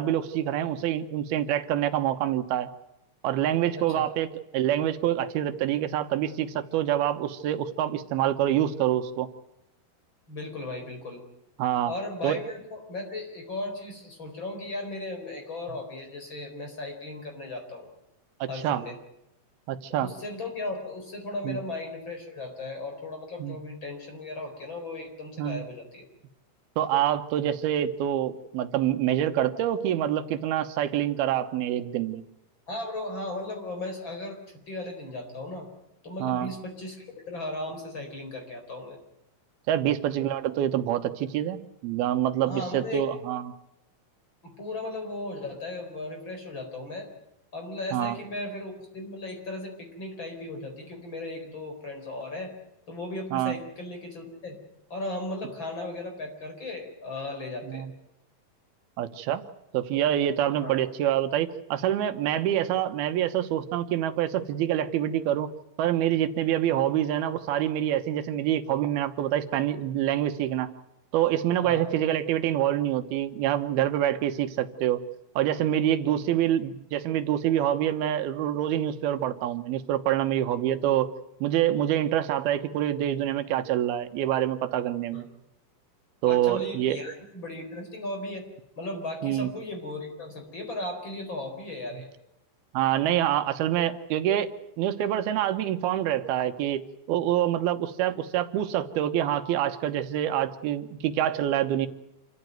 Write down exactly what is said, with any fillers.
भी लोग सीख रहे हैं उनसे उनसे इंटरेक्ट करने का मौका मिलता है। और लैंग्वेज को अच्छा। आप एक लैंग्वेज को एक अच्छी तरीके से आप तभी सीख सकते हो जब आप उससे उसको आप इस्तेमाल करो, यूज करो उसको। बिल्कुल भाई बिल्कुल। हाँ और तो भाई मैं मैं तो एक और चीज सोच रहा हूँ कि यार मेरे एक और हॉबी है, जैसे मैं साइकिलिंग करने जाता हूँ हर अच्छा संडे। अच्छा। उससे तो क्या होता है, उससे थोड़ा मेरा हम्म, माइंड फ्रेश हो जाता है और थोड़ा मतलब जो हम्म, भी टेंशन वगैरह होती है ना वो एकदम से गायब हो हम्म। जाती है। तो आप तो जैसे तो मतलब मेजर करते हो कि मतलब कितना साइकिलिंग करा आपने एक दिन में? हाँ ब्रो, हाँ मतलब मैं अगर छुट्टी वाले दिन जाता हूँ ना तो मतलब बीस हाँ, पच्चीस किलोमीटर आराम से साइकिलिंग करके आता हूँ मैं। चाहे बीस पच्चीस किलोमीटर तो ये तो बहुत अच्छी चीज है। गा- मतलब हाँ इससे तो मतलब हाँ। पूरा मतलब वो हो जाता है, रिफ्रेश हो जाता हूँ मैं। और मतलब ऐसा है कि हाँ मैं फिर उस दिन मतलब एक तरह से पिकनिक टाइप ही हो जाती है, क्योंकि मेरे एक दो फ्रेंड्स और हैं तो वो भी अपनी हाँ साइकिल लेके चलते हैं और हम मतलब खाना वगैरह पैक करके अ, ले जाते हैं। हाँ। अच्छा। तो फिर यार ये तो आपने हाँ बड़ी अच्छी बात बताई। असल में मैं भी ऐसा मैं भी ऐसा सोचता हूँ कि मैं कोई ऐसा फिजिकल एक्टिविटी करूँ। पर मेरी जितने भी अभी हॉबीज है ना वो सारी मेरी ऐसी, जैसे मेरी एक हॉबी मैंने आपको बताई स्पेनिश लैंग्वेज सीखना। तो इसमें ना कोई ऐसी हाँ फिजिकल एक्टिविटी इन्वॉल्व नहीं होती, यहाँ घर पे बैठ के ही सीख सकते हो। और जैसे मेरी एक दूसरी भी जैसे मेरी दूसरी भी हॉबी है, मैं रो, रोज ही न्यूज़पेपर पढ़ता हूँ। मैं न्यूज़पेपर पढ़ना मेरी हॉबी है। तो मुझे मुझे इंटरेस्ट आता है कि पूरे देश दुनिया में क्या चल रहा है ये बारे में पता करने में। हाँ। अच्छा तो मतलब ये ये यार ये बड़ी इंटरेस्टिंग हॉबी है। मतलब बाकी हम्म। सबको ये बोरिंग लग सकती है पर आपके लिए तो हॉबी है यार ये। हाँ नहीं, हाँ असल में क्योंकि न्यूज़पेपर से ना आदमी इन्फॉर्म्ड रहता है कि वो, वो मतलब उससे आप उससे आप पूछ सकते हो कि हाँ कि आज का जैसे आज की, की क्या चल रहा है दुनिया।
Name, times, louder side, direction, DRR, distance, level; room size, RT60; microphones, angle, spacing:
voice 1, 0.0-2.7 3.2-4.3 4.5-9.3 11.6-11.9 12.2-12.4 18.4-18.8 19.7-20.1 21.4-21.6 23.4-23.6 25.4-25.6 26.8-32.2 36.2-36.5 39.7-43.5 47.9-48.2 53.3-53.6 57.6-57.9 59.0-59.4 59.7-65.5 65.8-70.7 71.1-75.0 75.4-81.1 81.4-85.2 86.2-87.0 89.2-89.5 92.7-94.5 94.8-96.8 97.1-101.9, right 11 dB, 85° right, 10 dB, 3.0 m, -26 dB
voice 2, 3.8-4.1 10.3-11.2 11.9-17.9 18.5-19.0 19.9-26.0 32.7-35.7 36.0-39.0 42.4-43.1 44.4-47.1 47.5-52.5 52.9-54.6 54.9-57.9 60.6-60.8 71.6-71.9 76.0-76.1 85.1-85.2 86.3-88.5 88.8-92.1, left 2 dB, 30° left, 4 dB, 4.9 m, -36 dB
27.5 x 14.0 x 9.2 m, 0.86 s
omnidirectional pair, 4.3 m